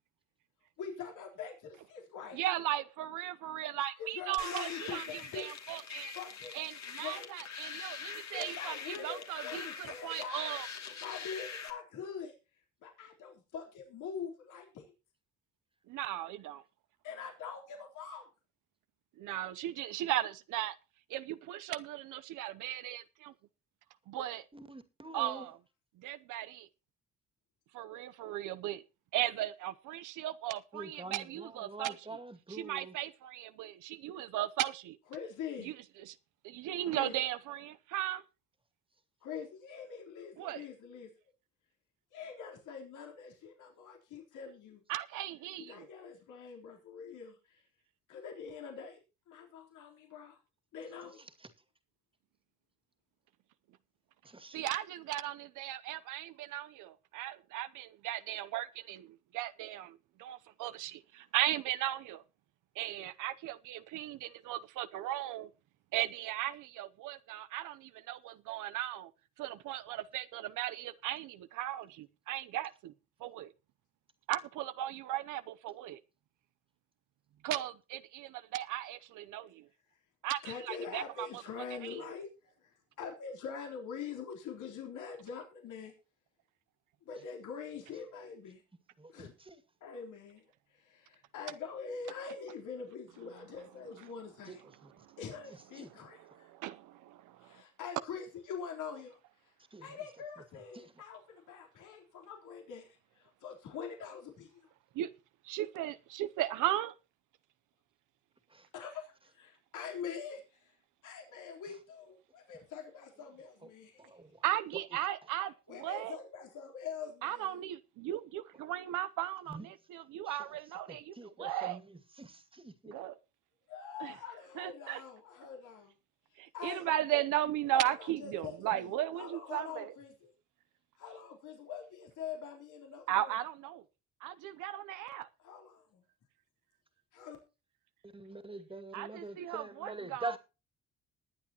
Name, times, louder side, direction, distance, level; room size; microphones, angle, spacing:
voice 1, 0.8-2.5 4.0-5.5 6.2-6.5 7.0-7.4 8.3-10.5 11.0-12.3 12.8-14.8 17.0-18.2 35.1-35.7 36.9-37.1 39.2-41.1 42.1-44.8 45.7-47.6 48.1-49.0 49.3-50.4 50.7-51.3 80.4-82.3 82.6-82.7 83.0-85.9 87.0-88.6 89.1-89.3 89.8-90.4 90.7-94.6 95.2-96.5 97.4-99.2 99.8-102.9 103.2-104.7 108.7-110.7 111.0-114.1 115.7-117.6 123.7-125.9 126.5-126.9 128.0-130.3 131.0-133.3 135.4-136.0 137.1-137.4, left 6 dB, 85° left, 3.8 m, -44 dB
voice 2, 2.3-5.0 5.3-6.1 6.5-10.7 15.9-16.6 19.2-20.7 21.1-23.3 24.1-24.4 25.1-25.5 26.0-26.7 27.7-28.8 29.1-31.9 32.5-35.0 35.6-36.1 36.4-38.2 40.4-40.7 44.9-45.9 54.5-62.2 62.8-65.5 65.9-69.1 69.4-72.9 73.2-73.5 74.3-76.0 77.4-79.6 80.2-80.4 80.9-81.4 81.8-82.0 96.3-97.6 104.9-105.1 105.4-106.9 114.4-116.1 117.2-121.1 121.4-121.8 122.9-123.1 124.0-124.1 124.6-125.0 126.4-129.9 133.1-133.8 134.2-135.3 138.9-140.2, right 13 dB, 90° right, 0.8 m, -36 dB
sound 1, 4.4-11.7, left 6 dB, 65° left, 2.8 m, -43 dB
voice 3, 24.5-25.5 30.7-33.0 51.1-51.5 54.2-54.6 89.0-89.6 94.4-95.1 95.5-95.9 99.7-100.0 100.4-100.5 100.7-101.0 108.5-108.7 111.7-111.8 113.2-113.3 113.6-113.7 114.0-114.4 119.5-119.7 120.2-123.0 128.7-128.8 138.1-140.4, right 2 dB, 15° right, 2.2 m, -46 dB
20.5 x 8.4 x 2.9 m
cardioid pair, 90°, 30 cm